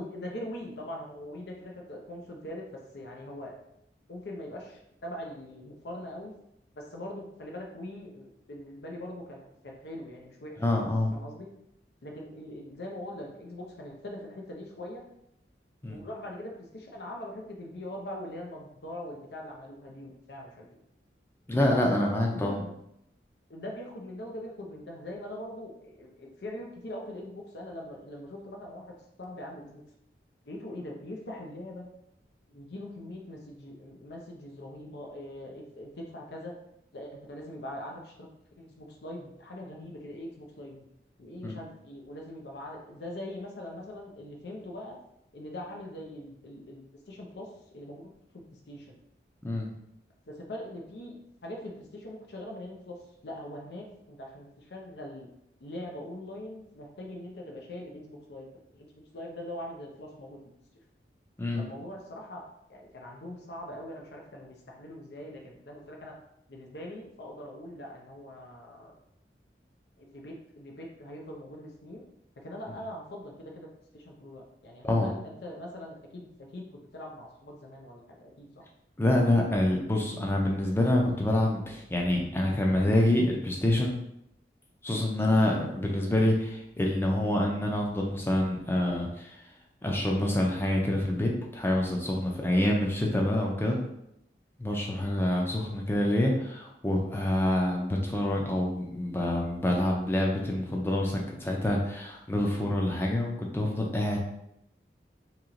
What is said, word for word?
ده غير وي طبعا، هو وي ده كده كونسول ثالث، بس يعني هو ممكن ما يبقاش تبع المقارنه قوي، بس برضه خلي بالك وي بالنسبه لي برضه كان كان حلو يعني مش وحش، اه اه فاهم قصدي؟ لكن ال- ال- زي ما قلنا الاكس بوكس كان ابتدى في الحته دي شويه، مم. وراح بعد كده بلاي ستيشن عملوا حته الفي ار بقى، واللي هي النضاره والبتاع اللي عملوها دي وبتاع مش عارف لا لا انا معاك طبعا. ايه، ده بياخد من ده وده بياخد من ده، زي ما انا برضه في عيوب كتير قوي في الاكس بوكس. انا لما لما شفت مثلا واحد صاحبي عنده اكس بوكس، لقيته ايه ده بيفتح اللعبه يجيله كميه مسج مسجز رهيبه، آه، تدفع كذا، لا انت لازم يبقى عندك اشتراك في اكس بوكس لايف، حاجه غريبه كده، ايه اكس بوكس لايف وايه مش مم. عارف ايه، ولازم يبقى معاه ده، زي مثلا مثلا اللي فهمته بقى ان ده عامل زي البلاي ستيشن بلس اللي موجود في البلاي ستيشن، مم. بس الفرق ان في حاجات في البلاي ستيشن ممكن تشغلها من هنا بلس، لا هو هناك انت عشان تشغل لعبه اونلاين محتاج ان انت تبقى شايل الاكس بوكس لايف، الاكس بوكس لايف ده اللي هو عامل زي البلس موجود في البلاي ستيشن. مم. فالموضوع الصراحه يعني كان عندهم صعب قوي، انا مش عارف كانوا بيستحملوا ازاي، لكن زي ما قلت لك انا بالنسبه لي اقدر اقول لا ان هو الديبيت الديبيت هيفضل موجود لسنين، لكن انا انا هفضل كده كده بلاي ستيشن برو لا. يعني انت اه انت مثلا اكيد اكيد كنت بتلعب مع صحابك زمان ولا حاجه، اكيد صح؟ لا لا ال- بص انا بالنسبه لي انا كنت بلعب، يعني انا كان مزاجي البلاي ستيشن، خصوصا ان انا بالنسبه لي اللي هو ان انا افضل مثلا آه، اشرب مثلا حاجه كده في البيت، حاجه مثلا سخنه في ايام الشتاء بقى وكده، بشرب حاجه سخنه كده ليه، وابقى بتفرج او ب- بلعب لعبتي المفضله، مثلا كانت ساعتها جاد اوف وور ولا حاجه، وكنت افضل قاعد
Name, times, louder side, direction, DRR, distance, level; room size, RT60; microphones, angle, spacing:
voice 1, 0.0-3.5 4.1-6.3 6.8-10.6 11.1-11.5 12.0-15.0 15.9-20.7 21.7-21.9 22.1-22.7 23.5-29.8 30.4-31.9 32.5-36.6 36.9-38.3 38.6-40.8 41.2-45.0 45.3-48.9 50.3-51.1 51.4-53.0 53.2-55.3 55.6-58.5 58.7-60.4 61.6-62.4 62.7-66.1 66.5-68.9 70.0-72.0 72.4-73.7 73.9-76.6 76.9-78.6, left 1 dB, 70° left, 0 dB, 0.6 m, -42 dB
voice 2, 10.6-11.1 15.8-16.0 21.5-22.6 41.4-41.6 49.4-49.7 61.4-61.7 74.8-75.1 79.0-84.0 84.8-89.4 89.8-93.8 94.6-104.2, left 1 dB, 15° left, -1 dB, 0.5 m, -27 dB
3.0 x 2.9 x 3.7 m, 0.80 s
head